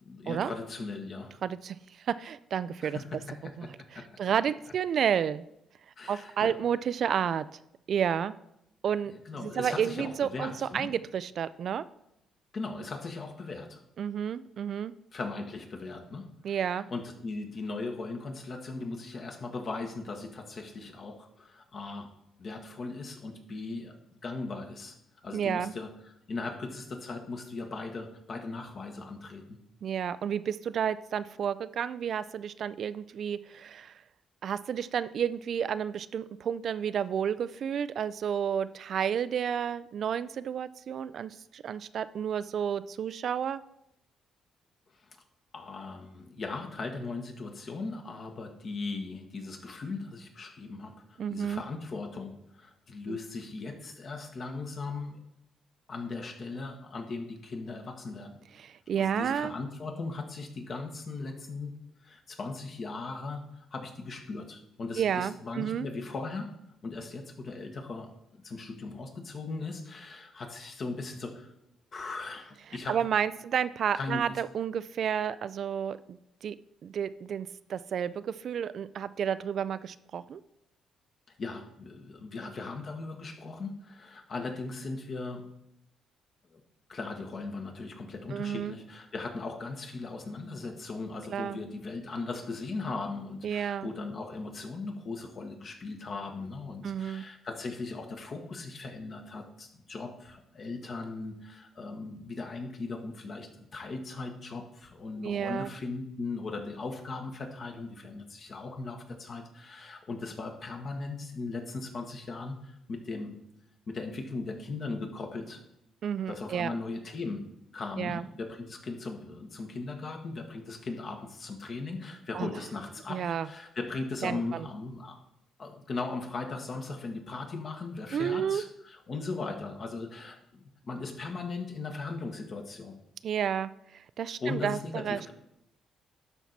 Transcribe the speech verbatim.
Eher Oder? traditionell, ja. Traditio ja, danke für das bessere Wort. Traditionell, auf altmodische Art, ja. Und Äh, es genau, ist es aber hat sich ja irgendwie auch so uns so bewährt, ne? eingetrichtert, ne? Genau, es hat sich ja auch bewährt. Mhm, mhm. Vermeintlich bewährt, ne? Ja. Und die die neue Rollenkonstellation, die muss sich ja erst mal beweisen, dass sie tatsächlich auch A wertvoll ist und B gangbar ist. Also, du musst Ja. ja innerhalb kürzester Zeit musst du ja beide beide Nachweise antreten. Ja, und wie bist du da jetzt dann vorgegangen? Wie hast du dich dann irgendwie hast du dich dann irgendwie an 'nem bestimmten Punkt dann wieder wohlgefühlt, also Teil der neuen Situation anst anstatt nur so Zuschauer? Ähm, ja, Teil der neuen Situation, aber die dieses Gefühl, das ich beschrieben habe, diese Mhm. Verantwortung, die löst sich jetzt erst langsam an der Stelle, an dem die Kinder erwachsen werden. Also, diese Ja. Verantwortung hat sich die ganzen letzten zwanzig Jahre habe ich die gespürt. Und es Ja, ist war nicht mehr mhm. wie vorher und erst jetzt, wo der Ältere zum Studium ausgezogen ist, hat sich so 'n bisschen so ich Aber habe meinst du, dein Partner kein hatte ich ungefähr also die de dens dasselbe Gefühl? Und habt ihr da drüber mal gesprochen? Ja, wir wir wir haben darüber gesprochen. Allerdings sind wir klar, die Rollen waren natürlich komplett Mhm. unterschiedlich. Wir hatten auch ganz viele Auseinandersetzungen, also wo Klar. wir die Welt anders gesehen haben und wo Ja. dann auch Emotionen 'ne große Rolle gespielt haben, ne, und Mhm. tatsächlich auch der Fokus sich verändert hat. Job, Eltern, ähm, Wiedereingliederung, vielleicht Teilzeitjob und 'ne Rolle Ja. finden oder die Aufgabenverteilung, die verändert sich ja auch im Laufe der Zeit. Und das war permanent in den letzten zwanzig Jahren mit dem mit der Entwicklung der Kindern gekoppelt, Mhm, dass auf einmal ja. neue Themen kamen, ne? Ja. Wer bringt das Kind zum zum Kindergarten? Wer bringt das Kind abends zum Training? Wer holt es nachts ab? Ja, Wer bringt es kennt am man. am a a genau am Freitag, Samstag, wenn die Party machen? Wer fährt? Mhm. Und so weiter. Also, man ist permanent in 'ner Verhandlungssituation. Ja, das Und stimmt, da das ist hast du negativ recht. ge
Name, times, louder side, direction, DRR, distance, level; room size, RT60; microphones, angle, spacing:
voice 1, 0.0-1.4 2.8-4.1 6.0-6.6 9.0-10.9 12.5-13.8 15.1-22.1 22.4-24.0 24.2-24.9 25.2-29.6 44.9-45.2 45.5-55.2 55.9-58.3 59.0-61.7 62.0-66.5 66.8-71.5 71.9-73.0 73.9-74.3 81.4-85.5 86.5-86.6 86.9-113.3 113.9-115.6 116.3-117.4 117.7-125.2 125.6-133.0 134.4-135.3, left 3 dB, 50° left, 4 dB, 1.5 m, -38 dB
voice 2, 1.4-3.0 3.6-3.7 4.2-5.4 6.1-7.5 7.9-8.3 8.8-11.8 14.0-14.9 16.4-16.9 25.3-25.7 29.8-33.9 34.4-43.6 51.2-51.6 53.1-53.2 58.6-59.5 65.0-65.9 72.9-76.6 76.8-80.4 88.3-88.7 91.3-91.6 93.4-93.9 96.8-97.2 105.2-105.7 116.0-116.7 118.0-118.3 122.3-122.5 123.1-123.5 124.2-124.7 128.1-128.6 133.2-135.2, right 8 dB, 60° right, 15 dB, 0.3 m, -31 dB
11.5 x 4.5 x 4.2 m, 0.81 s
cardioid pair, 90°, 0 cm